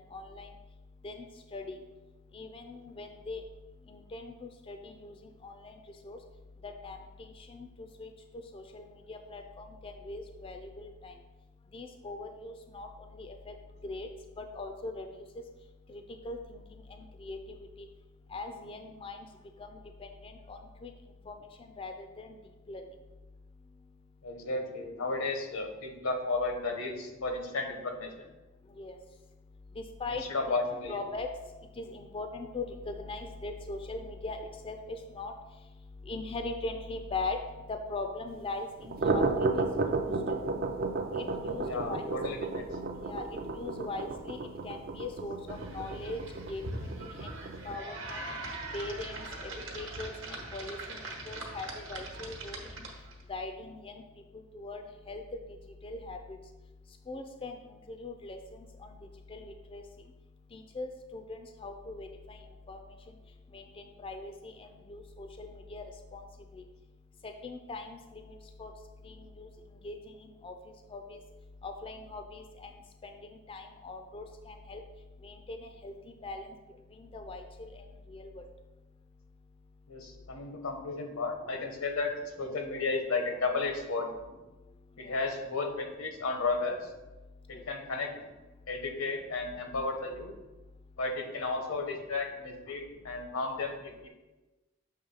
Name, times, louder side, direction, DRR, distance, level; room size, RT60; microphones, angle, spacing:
voice 1, 0.1-0.5 1.0-1.1 1.5-1.8 2.4-3.4 4.1-4.3 4.7-4.8 5.0-5.1 5.4-5.7 6.1-6.2 6.6-7.0 8.0-8.1 8.5-8.8 9.1-11.1 11.7-12.9 13.2-13.5 13.8-14.1 14.4-15.0 16.2-16.4 17.3-17.4 18.3-19.2 20.5-20.9 21.3-21.4 21.8-22.3 22.7-22.8 28.8-28.9 30.0-30.2 30.9-31.3 31.8-34.8 35.2-35.3 36.1-37.4 37.7-39.3 39.9-40.1 41.2-42.0 43.0-43.2 43.6-44.4 44.6-46.2 46.5-46.6 47.7-48.2 48.7-49.1 49.4-50.1 50.5-50.8 51.3-52.6 53.3-53.8 54.6-54.8 55.1-55.2 55.8-56.2 57.1-57.5 58.0-58.4 59.3-59.4 59.7-59.8 60.8-61.2 61.6-62.4 62.7-62.8 63.5-63.6 64.0-64.3 64.9-65.8 66.1-66.2 67.4-68.0 68.6-68.7 69.4-69.5 69.8-70.0 70.4-70.5 70.9-71.2 71.6-72.7 73.5-74.8 75.2-75.6 75.8-75.9 76.2-76.4 77.1-77.4 78.1-78.3, left 3 dB, 25° left, 5 dB, 0.4 m, -39 dB
voice 2, 24.2-28.1 30.1-31.0 41.6-42.6 79.9-82.1 82.4-84.1 85.0-86.9 87.5-88.1 88.7-90.3 91.0-94.1, left 3 dB, 85° left, 4 dB, 1.0 m, -33 dB
sound 1, 38.7-47.8, right 3 dB, 45° right, 0.4 m, -33 dB
sound 2, 45.5-53.2, right 2 dB, 65° right, 1.1 m, -42 dB
6.6 x 3.1 x 5.5 m, 1.1 s
head